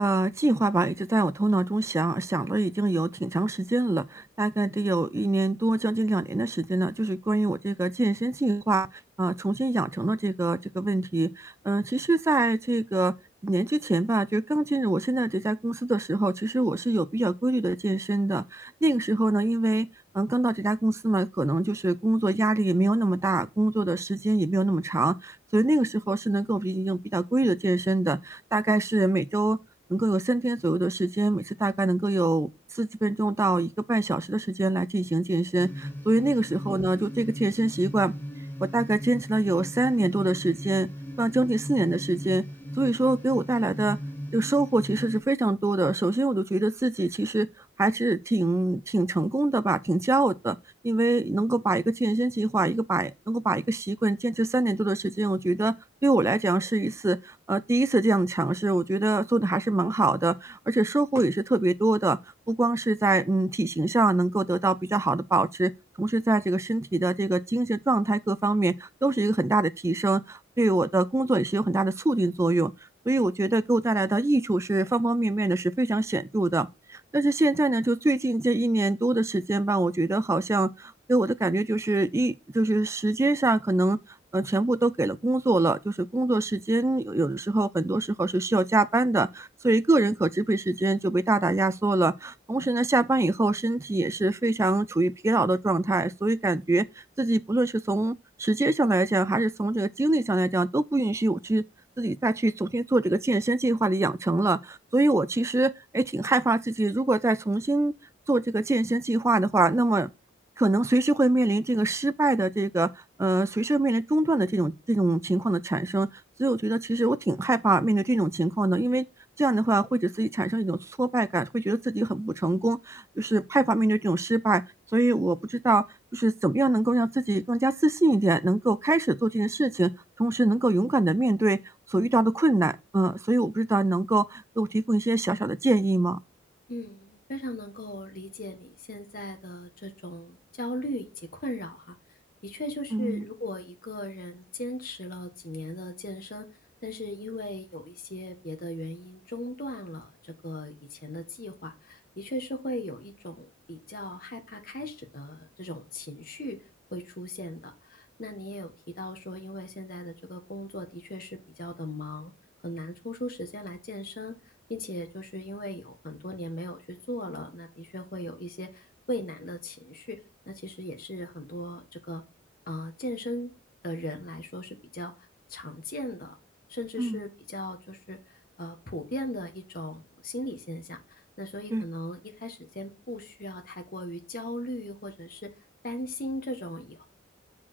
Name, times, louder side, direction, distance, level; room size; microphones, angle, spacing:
voice 1, 0.0-8.9 9.2-13.1 13.4-19.9 20.1-29.6 29.9-32.5 32.7-38.1 38.6-40.9 41.2-42.5 42.8-44.0 44.3-47.5 47.8-50.6 50.8-55.8 56.0-62.2 62.5-65.7 66.0-72.7 73.1-84.0 84.3-96.9 97.2-101.6 102.0-107.9 108.3-110.1 110.6-112.9 113.2-116.1 116.4-119.0 119.4-124.6 124.9-125.9 126.1-129.9 130.2-131.6 131.9-136.2 142.9-143.2 177.0-177.2 181.7-181.8, right 2 dB, 15° right, 0.3 m, -24 dB
sound 1, 35.6-45.2, equal, 10° left, 0.7 m, -38 dB
voice 2, 136.7-141.9 142.4-146.5 146.8-156.6 156.9-162.3 162.6-164.3 164.7-170.2 170.5-172.2 172.7-173.5 173.8-175.1 175.5-176.4 176.7-178.2 178.6-181.0 181.4-185.5 185.8-187.1, left 1 dB, 50° left, 1.6 m, -38 dB
7.4 x 4.9 x 4.2 m
head